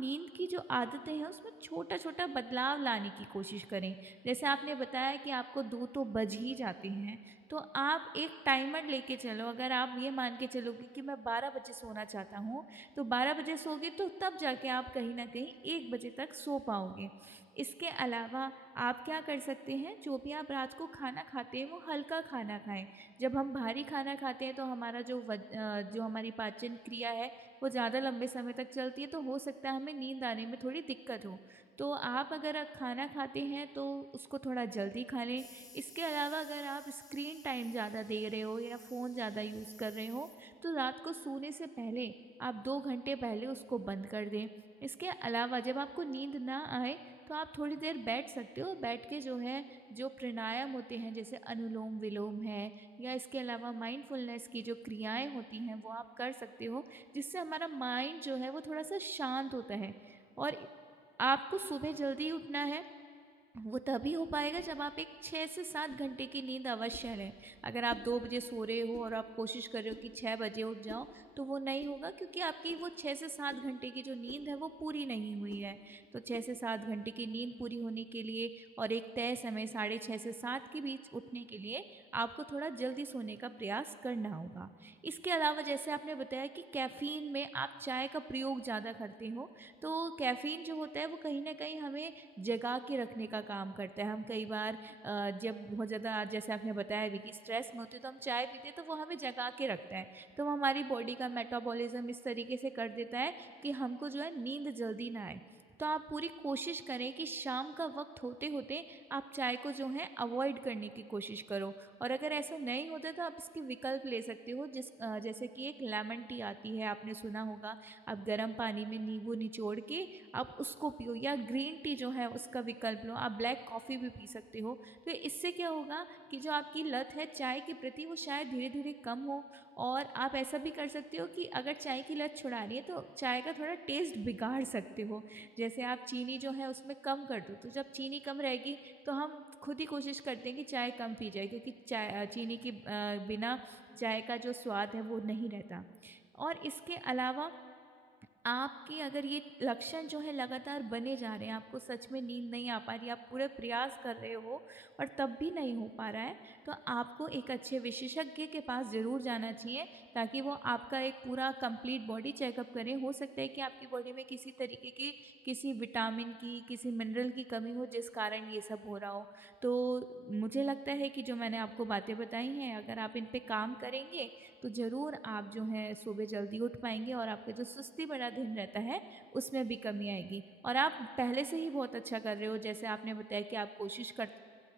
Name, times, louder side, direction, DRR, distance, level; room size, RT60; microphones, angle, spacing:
voice 1, 0.0-42.1 42.4-44.5 44.8-47.0 47.3-60.6 61.2-62.8 63.5-105.4 105.8-147.5 148.4-184.4, right 3 dB, 10° right, 12 dB, 0.5 m, -38 dB
sound 1, 35.4-40.7, left 3 dB, 20° left, 1.1 m, -58 dB
sound 2, 64.5-64.7 65.9-66.1 66.9-67.1 67.9-68.1 68.9-69.1 69.9-70.1 70.9-71.1 71.8-72.0 72.7-72.9 73.5-73.7 74.2-74.5 75.5-75.7 76.3-76.5, left 7 dB, 75° left, 1.4 m, -51 dB
15.0 x 14.0 x 6.6 m, 2.4 s
cardioid pair, 110°, 17 cm